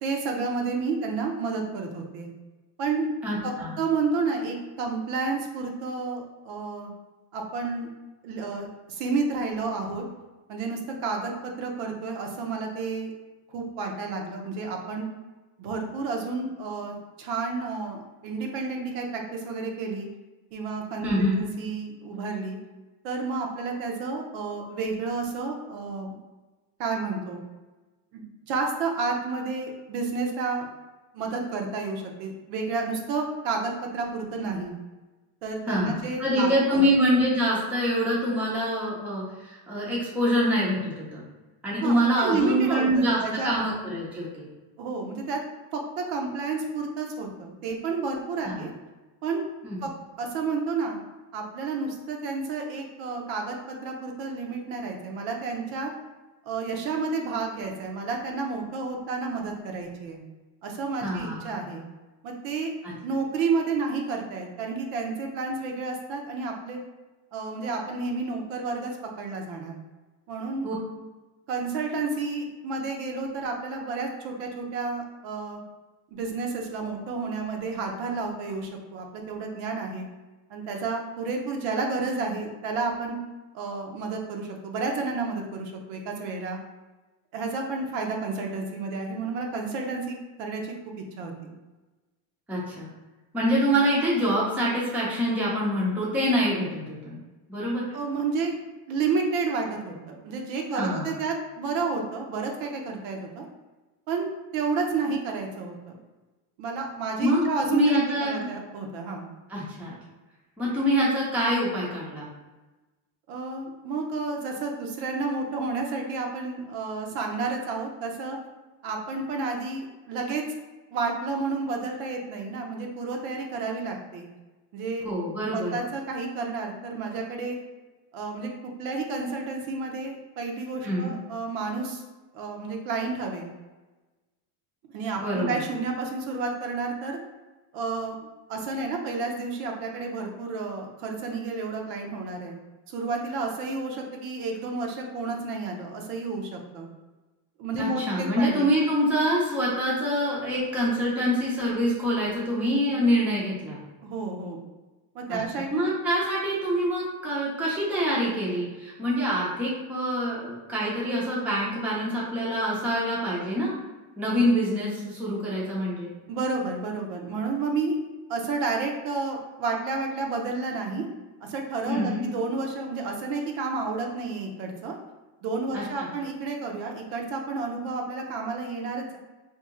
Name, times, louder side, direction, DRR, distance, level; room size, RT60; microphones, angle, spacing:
voice 1, 0.0-2.3 2.8-3.1 3.4-3.5 3.8-6.9 7.3-7.9 8.2-10.0 10.5-13.1 13.5-15.0 15.6-20.1 20.5-22.6 23.0-26.1 26.8-27.4 28.1-30.7 31.1-34.7 35.4-36.9 41.8-43.5 44.8-45.4 45.7-48.7 49.2-49.5 49.8-49.9 50.2-51.0 51.3-55.9 56.4-60.2 60.6-61.8 62.2-62.7 63.0-66.8 67.3-69.8 70.3-70.7 71.5-75.6 76.1-80.1 80.5-83.2 83.5-86.6 87.3-90.7 91.2-91.5 97.9-98.5 98.9-103.4 104.1-106.0 106.6-109.3 113.3-118.4 118.8-120.4 120.9-124.3 124.7-125.1 125.5-127.6 128.1-128.5 128.8-132.0 132.3-133.5 134.9-137.2 137.7-138.2 138.5-142.5 142.9-146.9 147.6-148.7 154.0-154.6 155.1-155.7 166.3-168.0 168.3-171.1 171.5-175.0 175.4-179.2, right 4 dB, 70° right, 2 dB, 0.8 m, -31 dB
voice 2, 3.2-3.7 21.0-21.4 35.7-41.2 41.6-44.5 48.4-48.6 49.6-49.8 61.0-61.4 62.8-62.9 70.6-70.7 92.5-92.9 93.3-97.2 97.5-97.8 100.7-101.1 107.2-108.5 109.5-109.9 110.6-112.3 125.0-125.8 130.8-131.1 135.2-135.6 147.8-153.8 155.3-155.4 155.7-163.7 164.2-166.1 171.9-172.3 175.7-176.1, equal, 5° right, -6 dB, 0.5 m, -25 dB
2.9 x 2.6 x 3.7 m, 1.2 s
cardioid pair, 165°, 49 cm